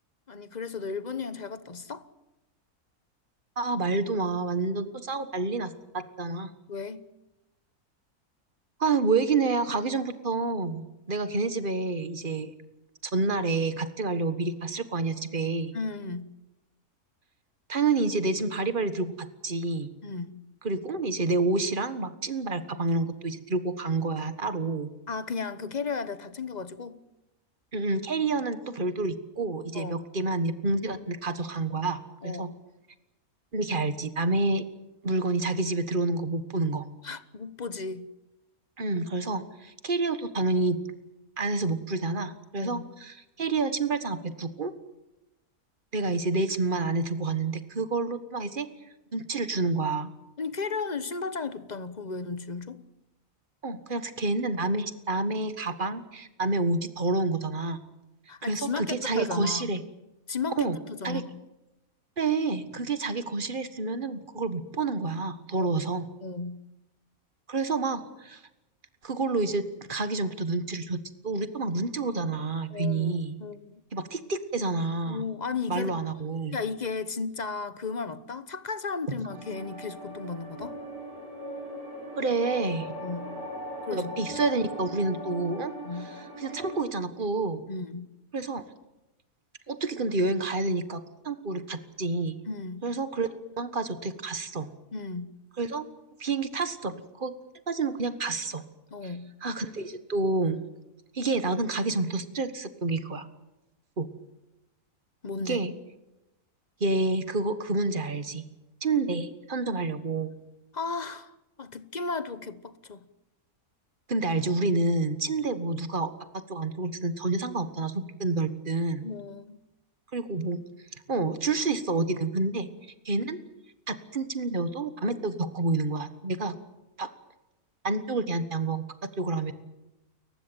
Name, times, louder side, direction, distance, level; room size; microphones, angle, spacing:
voice 1, 0.3-2.1 6.7-7.0 15.7-16.3 20.0-20.4 25.1-27.0 29.7-30.0 32.2-32.5 37.0-38.1 42.6-42.9 50.4-52.8 58.3-59.7 60.3-61.4 65.6-65.8 66.2-66.6 72.7-73.8 75.1-75.9 76.5-80.8 83.0-83.3 83.8-84.1 85.8-86.1 87.7-88.1 92.5-92.8 94.9-95.3 98.9-99.3 105.2-105.6 110.7-113.1 119.0-119.6, left 4 dB, 30° left, 1.1 m, -34 dB
voice 2, 3.6-6.5 8.8-12.5 13.1-15.7 17.7-19.9 20.6-24.9 27.7-32.5 33.5-34.6 35.0-36.9 38.8-40.8 41.4-44.7 45.9-48.7 49.1-50.1 53.6-57.8 58.4-59.8 60.6-60.8 61.0-61.2 62.2-66.1 67.5-68.4 69.0-73.3 73.9-75.2 75.7-76.6 82.1-82.9 83.9-85.7 86.4-87.6 88.3-88.6 89.7-92.4 92.8-94.7 95.6-95.9 96.2-97.4 97.7-98.6 99.4-100.6 101.1-103.3 104.0-104.1 105.4-105.7 106.8-108.4 108.8-110.3 114.1-116.1 116.5-119.1 120.1-120.6 121.1-122.7 123.0-123.4 123.9-126.5 127.0-127.1 127.8-129.5, right 3 dB, 35° right, 1.6 m, -28 dB
sound 1, 79.3-86.8, equal, 75° right, 5.6 m, -39 dB
30.0 x 15.0 x 9.1 m
omnidirectional pair, 1.6 m